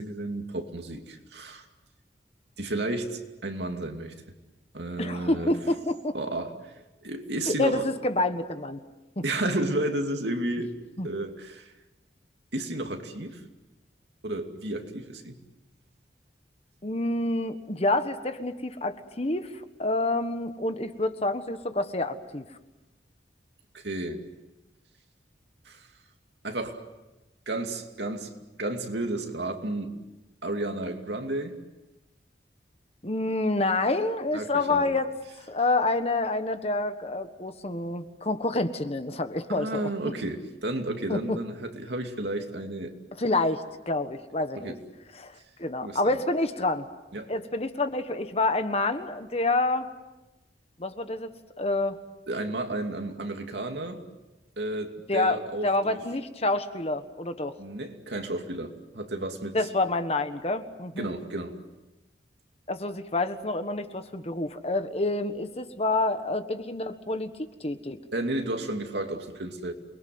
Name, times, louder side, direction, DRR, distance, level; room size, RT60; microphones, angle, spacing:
voice 1, 0.0-1.6 2.6-4.1 4.7-5.5 6.1-6.7 7.0-7.8 9.2-10.7 11.0-11.7 12.5-13.4 14.2-15.4 23.7-24.2 25.7-25.9 26.4-26.8 27.5-28.3 28.6-30.0 30.4-31.6 34.3-34.9 39.5-42.9 44.5-44.8 45.8-46.2 47.1-47.3 52.3-54.0 54.6-56.0 57.6-59.6 61.0-61.5 68.1-69.7, right 1 dB, 70° right, 4 dB, 2.7 m, -32 dB
voice 2, 5.0-6.2 7.5-8.8 9.2-9.3 11.0-11.1 16.8-19.5 19.8-22.5 33.0-35.1 35.5-39.8 41.1-41.4 43.2-44.7 45.2-45.3 45.6-46.9 47.3-49.9 50.8-51.3 51.6-52.0 55.1-57.6 59.5-61.1 62.7-68.0, left 2 dB, 35° left, 9 dB, 1.4 m, -28 dB
28.5 x 21.5 x 7.9 m, 1.0 s
head